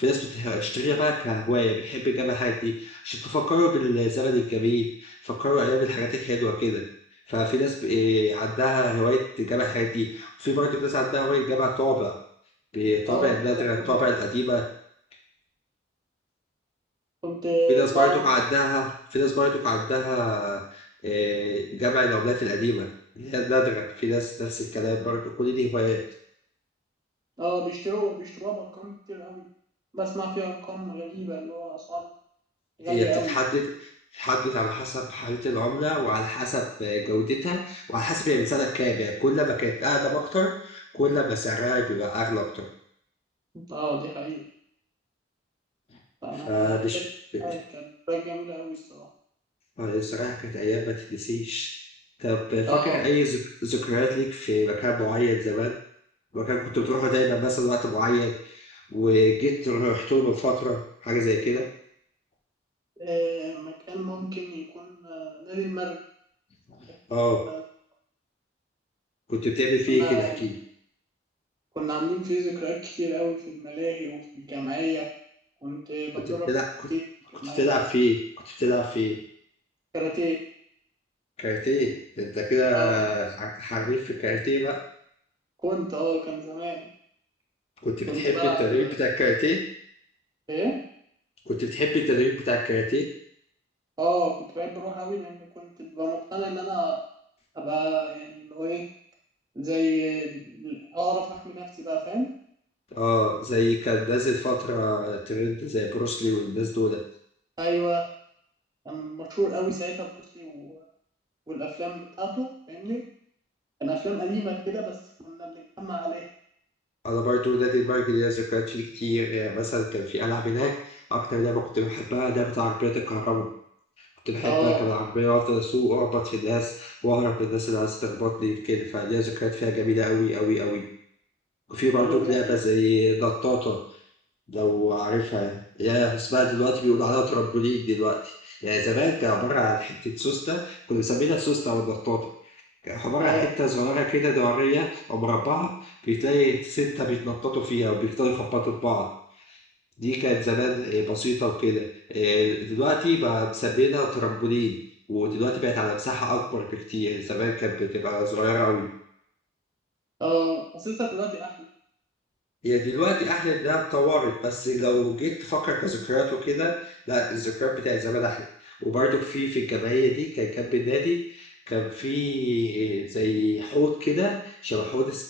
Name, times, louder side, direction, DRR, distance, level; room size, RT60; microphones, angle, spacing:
voice 1, 0.0-6.8 7.3-12.1 12.7-14.7 17.7-22.9 23.2-26.0 32.9-33.6 34.1-42.7 46.5-47.0 47.3-47.6 49.8-51.7 52.2-55.7 56.3-61.7 67.1-67.4 69.3-70.5 76.5-76.9 77.5-78.2 78.5-79.2 81.4-84.8 87.8-89.6 91.5-93.1 102.9-107.0 117.0-123.5 124.3-130.8 131.7-133.8 134.5-142.3 142.8-149.1 150.0-154.8 155.1-158.9 162.6-175.2, left 1 dB, 35° left, 2 dB, 0.3 m, -25 dB
voice 2, 17.2-18.2 27.4-29.5 29.9-32.1 32.8-33.3 43.5-44.4 46.2-47.0 47.4-49.1 52.7-53.0 63.0-66.0 67.5-67.6 69.9-70.4 71.7-75.1 75.6-76.5 76.9-77.0 77.4-77.7 79.9-80.5 82.7-83.0 85.6-86.9 88.1-88.9 90.5-90.9 94.0-97.0 97.5-98.9 99.5-102.3 107.6-108.1 108.9-110.8 111.5-113.1 113.8-115.0 115.2-116.3 124.4-124.8 132.0-132.6 143.2-143.5 160.2-161.7, right 1 dB, 20° right, -1 dB, 0.5 m, -29 dB
4.6 x 2.1 x 2.2 m, 0.66 s
head